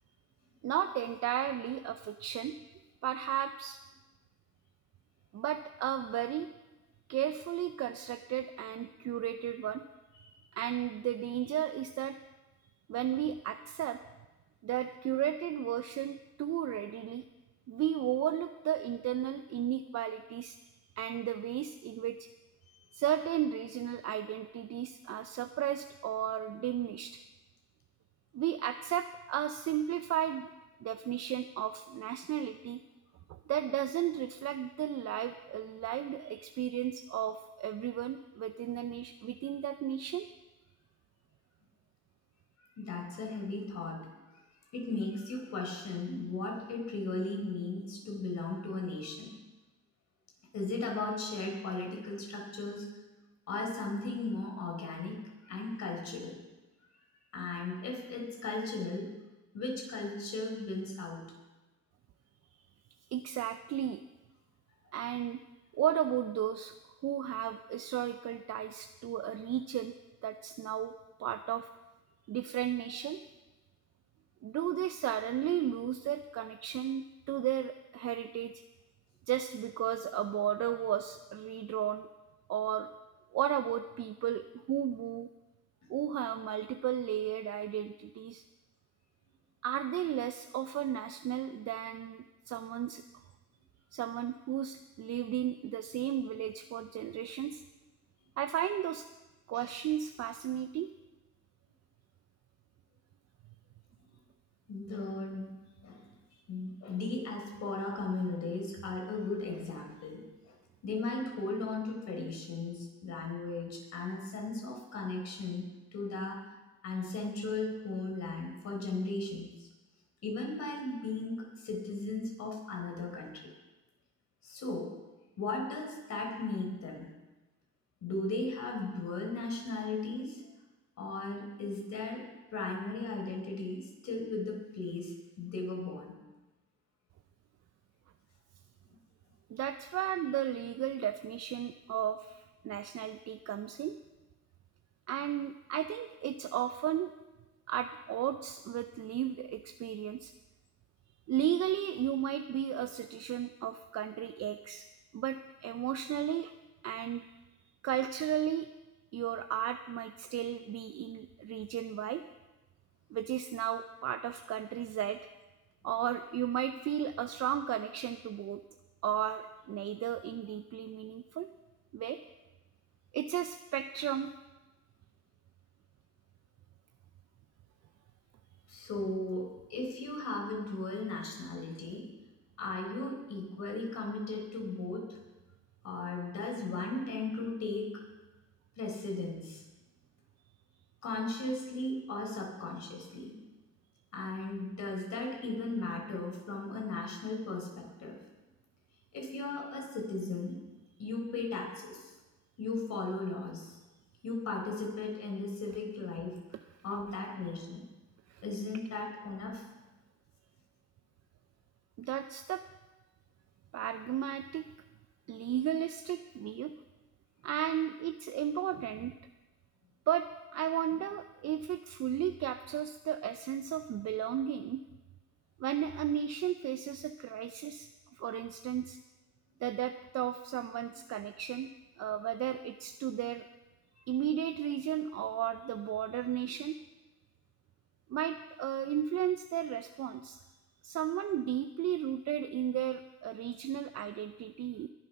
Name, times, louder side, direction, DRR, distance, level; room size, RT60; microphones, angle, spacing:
voice 1, 0.6-2.5 3.0-3.8 5.3-6.5 7.1-9.8 10.5-12.2 12.9-14.0 14.6-17.2 17.7-20.6 21.0-22.3 22.9-27.2 28.3-30.5 30.8-32.8 33.3-40.3 63.1-64.0 64.9-65.4 65.7-66.7 67.0-69.9 70.2-70.9 71.2-71.7 72.3-73.2 74.4-78.6 79.3-82.1 82.5-82.9 83.3-85.3 85.9-88.4 89.6-93.0 93.9-97.6 98.4-99.1 99.5-100.9 139.5-144.0 145.1-147.1 147.7-150.3 151.3-154.9 155.1-156.5 156.8-157.3 157.8-158.7 159.1-162.2 163.1-165.3 165.8-168.6 169.0-171.5 171.9-172.2 173.1-174.3 208.3-208.4 212.0-212.6 213.7-214.7 215.3-216.7 217.4-219.1 220.1-220.3 220.5-224.8 225.6-229.0 229.6-231.7 232.0-233.5 234.1-236.8 238.1-240.4 240.8-244.9, right 11 dB, 60° right, 9 dB, 0.6 m, -34 dB
voice 2, 42.8-44.4 44.7-49.3 50.5-52.9 53.5-56.4 57.3-59.1 59.5-61.4 99.5-99.6 104.7-105.5 105.8-106.1 106.5-110.2 110.8-116.4 116.8-119.7 120.2-123.4 124.4-124.9 125.4-127.1 128.0-130.4 131.0-132.2 132.5-136.2 178.7-182.1 182.6-185.2 185.8-188.0 188.8-189.6 191.0-193.4 194.1-198.2 199.1-200.6 201.0-202.1 202.6-203.8 204.2-206.4 206.8-207.8 208.4-209.7 230.9-231.0, left 3 dB, 60° left, 2 dB, 4.1 m, -37 dB
21.5 x 7.6 x 5.7 m, 1.1 s
cardioid pair, 115°, 30 cm